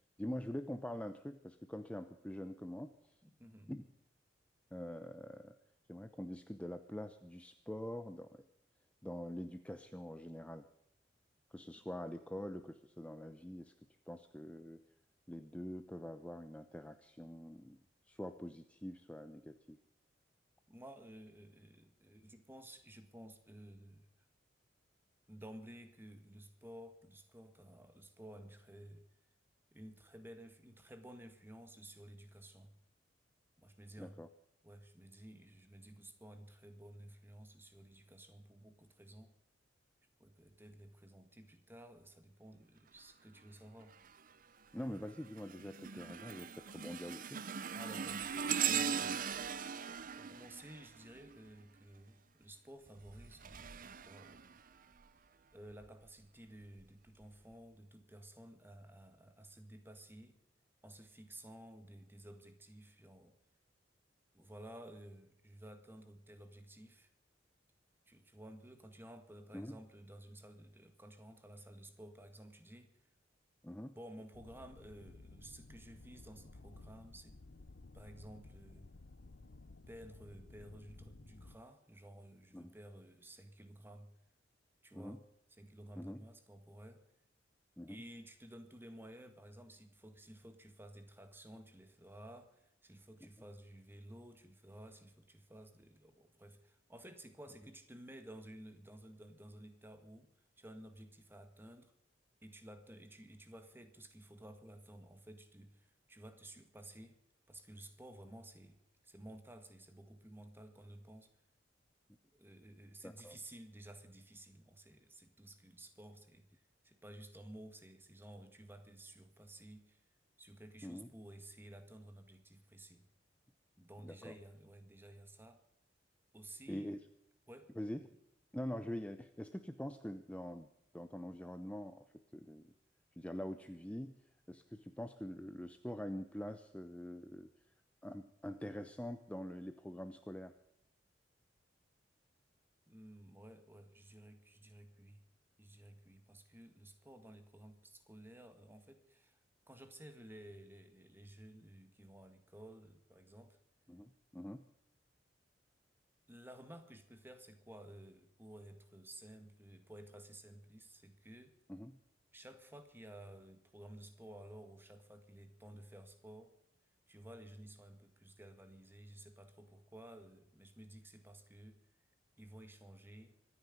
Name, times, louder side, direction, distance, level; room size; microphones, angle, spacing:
voice 1, 0.2-3.2 3.7-3.8 4.7-5.5 5.9-8.5 9.0-10.6 11.5-13.7 14.1-14.8 15.3-17.8 18.1-19.8 34.0-34.3 44.7-47.6 69.5-69.8 73.6-74.0 82.5-82.7 84.9-85.2 86.0-86.2 87.8-88.0 113.0-113.4 120.8-121.1 124.0-124.4 126.7-127.0 127.8-128.0 128.5-130.7 130.9-132.7 133.2-134.1 134.5-137.5 138.0-140.5 153.9-154.6 161.7-162.0, equal, 5° left, 0.7 m, -45 dB
voice 2, 3.2-3.7 11.7-11.8 20.7-24.1 25.3-29.1 29.7-32.8 33.6-34.2 34.6-39.3 40.2-43.9 47.7-49.7 50.2-54.4 55.5-60.4 60.8-63.4 64.3-67.1 68.1-72.9 73.9-77.4 77.9-78.9 79.9-84.1 84.8-85.2 85.5-87.0 87.9-100.3 100.6-101.9 102.4-107.2 107.5-111.3 112.3-120.0 120.4-123.1 123.8-125.6 126.3-127.0 127.5-127.7 142.9-145.2 145.6-149.4 149.7-153.6 156.3-161.6 162.3-166.5 167.1-171.8 172.4-173.4, right 1 dB, 10° right, 1.7 m, -54 dB
sound 1, 43.9-44.3 44.8-51.6 52.9-55.1 55.7-55.9 56.8-56.9, right 7 dB, 50° right, 0.7 m, -40 dB
sound 2, 74.3-81.6, left 2 dB, 65° left, 0.8 m, -56 dB
25.0 x 9.7 x 5.3 m
head